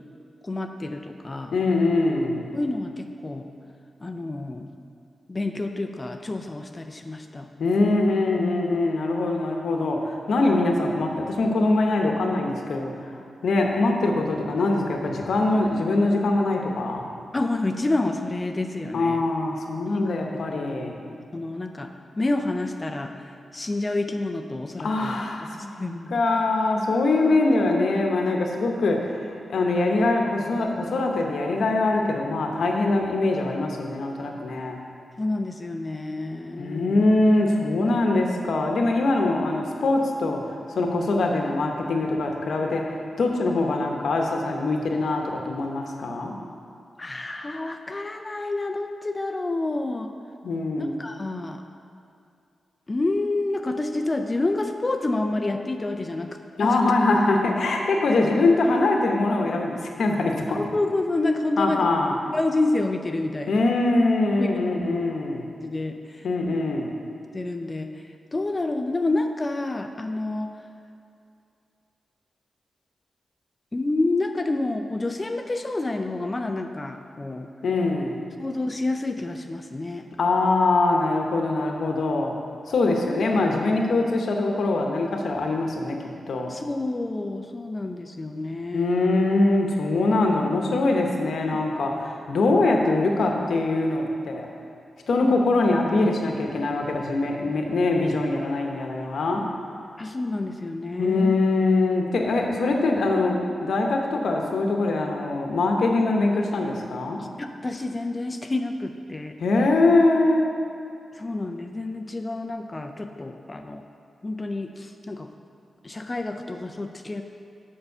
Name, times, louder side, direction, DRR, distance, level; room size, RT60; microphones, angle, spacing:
voice 1, 0.4-1.5 2.5-3.5 4.0-4.7 5.3-7.5 17.3-19.2 19.9-20.2 20.7-20.8 21.0-25.1 25.8-26.2 35.2-36.9 47.0-50.1 50.8-51.6 52.9-56.8 60.5-61.9 62.3-63.6 64.4-64.7 65.6-66.3 67.3-70.5 73.7-77.5 78.4-80.1 86.5-89.1 95.2-95.4 100.0-101.4 107.2-109.4 111.1-113.8 114.2-115.3 115.8-117.2, left 2 dB, 25° left, 5 dB, 0.4 m, -29 dB
voice 2, 1.5-2.5 7.6-13.1 13.4-17.1 18.9-20.9 24.8-25.7 26.1-29.0 29.5-34.8 36.6-46.3 50.4-51.0 56.6-60.6 61.6-62.1 63.5-65.5 66.2-66.9 77.6-78.2 80.2-82.3 82.7-86.0 86.3-86.5 88.7-94.5 95.1-99.4 100.9-107.2 109.4-110.4, left 2 dB, 70° left, 1 dB, 0.9 m, -23 dB
7.1 x 5.5 x 6.6 m, 2.5 s
wide cardioid pair, 110°, 0 cm